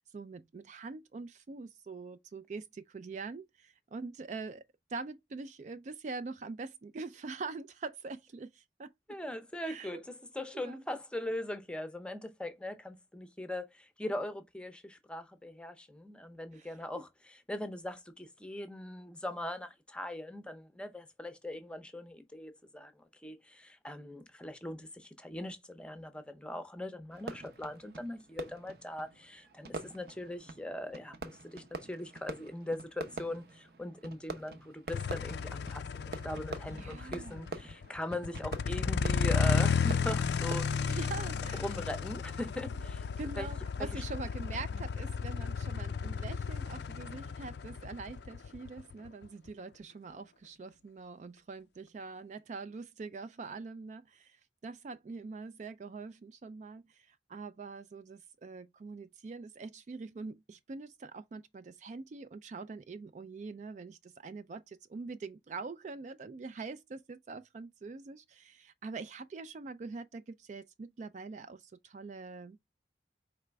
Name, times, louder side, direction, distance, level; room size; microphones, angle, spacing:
voice 1, 0.0-4.6 4.9-8.9 9.6-10.0 10.5-10.8 16.5-16.7 36.7-37.5 40.8-41.7 42.7-42.8 43.2-72.6, right 4 dB, 40° right, 0.3 m, -44 dB
voice 2, 9.1-22.9 23.2-41.0 41.6-43.0 43.4-43.5, left 1 dB, 5° left, 0.6 m, -40 dB
Fireworks, 27.1-41.4, right 3 dB, 60° right, 0.7 m, -46 dB
sound 1, 34.9-49.5, left 6 dB, 70° left, 0.4 m, -33 dB
5.0 x 3.2 x 3.3 m
head